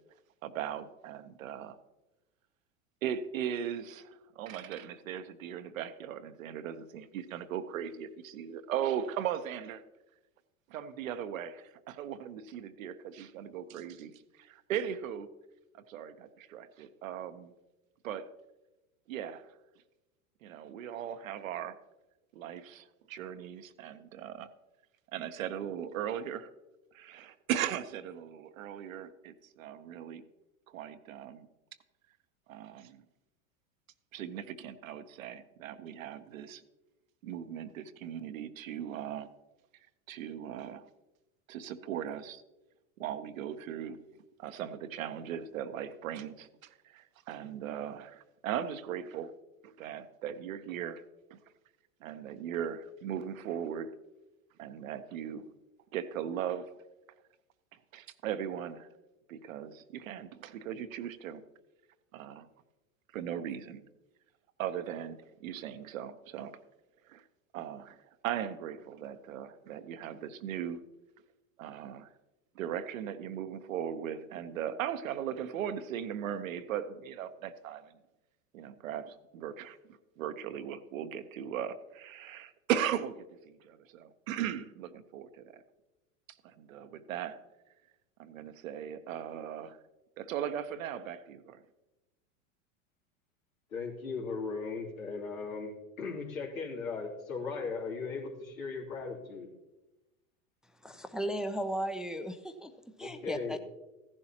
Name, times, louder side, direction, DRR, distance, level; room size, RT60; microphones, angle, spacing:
voice 1, 0.4-1.8 3.0-9.8 10.7-14.1 14.4-15.3 15.7-17.5 18.0-18.3 19.1-19.5 20.4-21.8 22.3-24.5 25.1-26.5 26.9-30.2 30.7-31.5 32.5-33.0 34.1-36.6 37.2-39.3 40.1-40.8 41.5-42.4 43.0-44.0 44.4-49.3 49.6-51.0 51.3-51.4 52.0-53.9 54.6-55.5 55.9-56.7 57.9-58.9 59.3-61.4 62.1-62.5 63.1-63.8 64.6-66.6 67.1-67.2 67.5-68.0 68.2-70.8 71.6-72.1 72.5-77.9 78.5-85.6 86.4-87.4 88.2-89.8 90.2-91.6, right 9 dB, 75° right, 10 dB, 1.0 m, -38 dB
voice 2, 93.7-95.7 96.0-99.5 103.0-103.6, left 4 dB, 90° left, -2 dB, 3.1 m, -37 dB
voice 3, 100.8-102.7 103.0-103.6, equal, ahead, 9 dB, 0.5 m, -35 dB
15.5 x 11.0 x 2.9 m, 1.0 s
hypercardioid pair, 100°, 40 cm